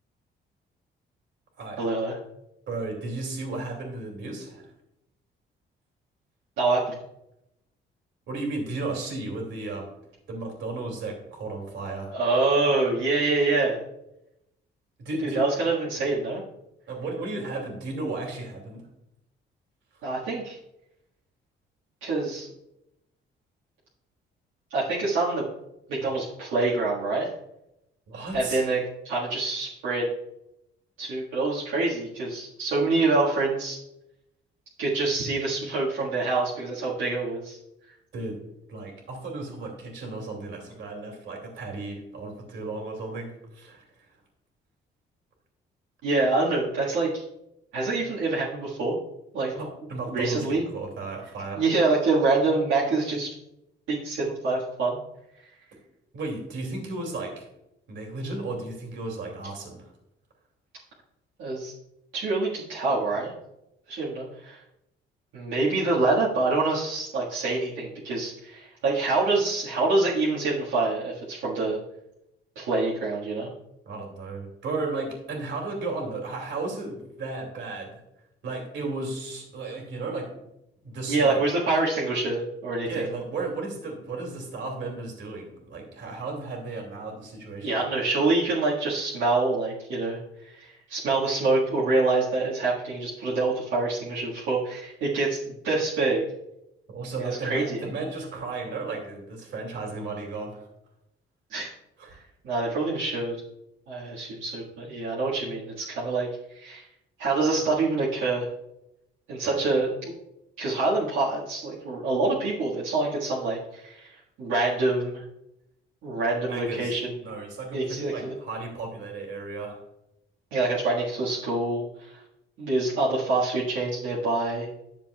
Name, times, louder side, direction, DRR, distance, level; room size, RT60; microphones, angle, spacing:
voice 1, 1.8-2.1 6.6-7.0 12.1-13.8 15.2-16.4 20.0-20.6 22.0-22.5 24.7-25.4 25.9-27.3 28.3-28.8 29.0-30.1 31.0-33.8 34.8-37.6 46.0-47.2 47.7-49.0 49.3-49.5 50.1-50.6 51.6-53.3 53.9-55.0 61.4-61.7 62.1-63.3 63.9-64.6 65.3-71.8 72.6-73.5 81.1-83.1 87.6-96.2 97.2-97.8 101.5-101.7 102.1-102.2 102.4-103.4 103.9-106.9 107.2-108.5 109.3-110.1 110.6-115.2 116.0-117.2 117.7-118.3 120.5-122.2 122.6-124.7, right 3 dB, 90° right, -8 dB, 1.8 m, -26 dB
voice 2, 2.7-4.7 8.3-9.9 10.3-12.1 15.0-15.4 16.9-18.9 19.9-20.0 28.1-28.6 38.1-38.4 38.7-43.9 49.5-51.6 56.1-57.5 57.9-59.9 73.9-78.0 78.4-80.4 80.8-81.4 82.9-87.7 96.9-100.7 102.0-102.2 109.4-109.6 116.5-117.0 117.2-119.8, right 3 dB, 70° right, 0 dB, 2.4 m, -34 dB
11.0 x 6.9 x 2.3 m, 0.86 s
cardioid pair, 90°, 20 cm